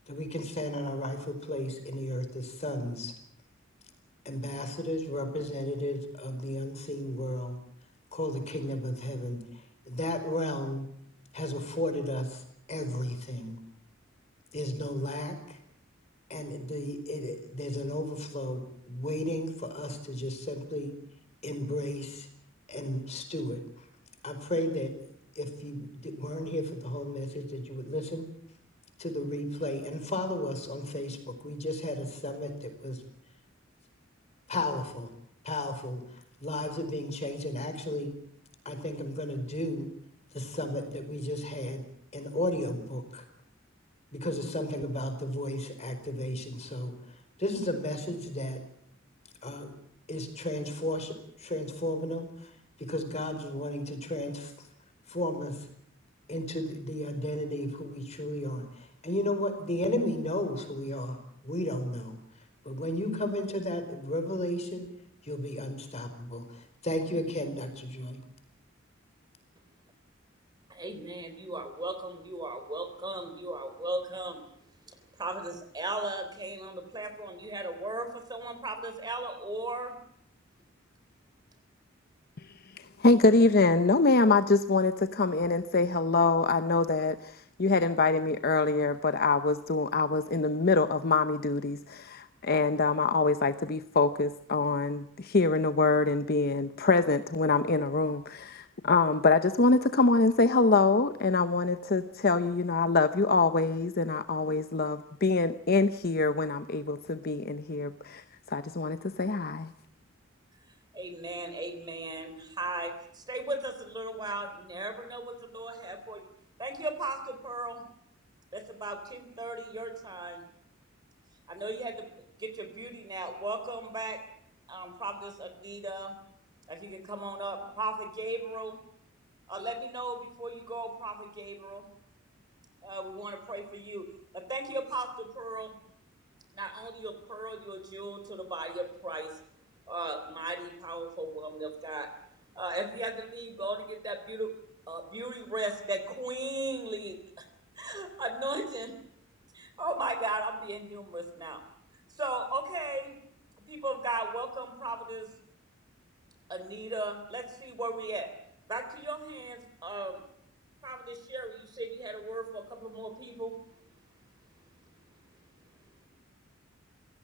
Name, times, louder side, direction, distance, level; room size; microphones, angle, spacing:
voice 1, 0.1-3.2 4.2-7.6 8.1-10.9 11.3-12.4 12.7-13.6 14.5-15.6 16.3-20.9 21.4-22.3 22.7-23.9 24.2-24.9 25.3-28.3 29.0-33.0 34.5-35.1 35.4-38.1 38.6-39.9 40.3-41.8 42.1-43.2 44.1-48.6 49.4-49.7 50.1-52.5 52.8-54.7 55.1-55.7 56.3-61.2 61.4-62.2 62.6-64.9 65.2-68.2, left 1 dB, 35° left, 4.8 m, -34 dB
voice 2, 70.7-74.4 74.9-80.0 110.9-116.3 116.6-117.8 118.5-120.4 121.5-122.1 122.4-124.2 124.7-126.2 126.7-128.8 129.5-131.9 132.8-134.1 134.3-135.8 136.5-139.4 139.9-142.1 142.6-144.5 144.9-147.5 147.8-149.0 149.5-151.6 152.2-153.1 153.7-155.3 156.5-158.3 158.7-160.2 160.8-163.6, right 2 dB, 20° right, 3.8 m, -37 dB
voice 3, 83.0-108.2 108.5-109.7, left 3 dB, 50° left, 0.8 m, -25 dB
26.5 x 17.5 x 7.5 m
head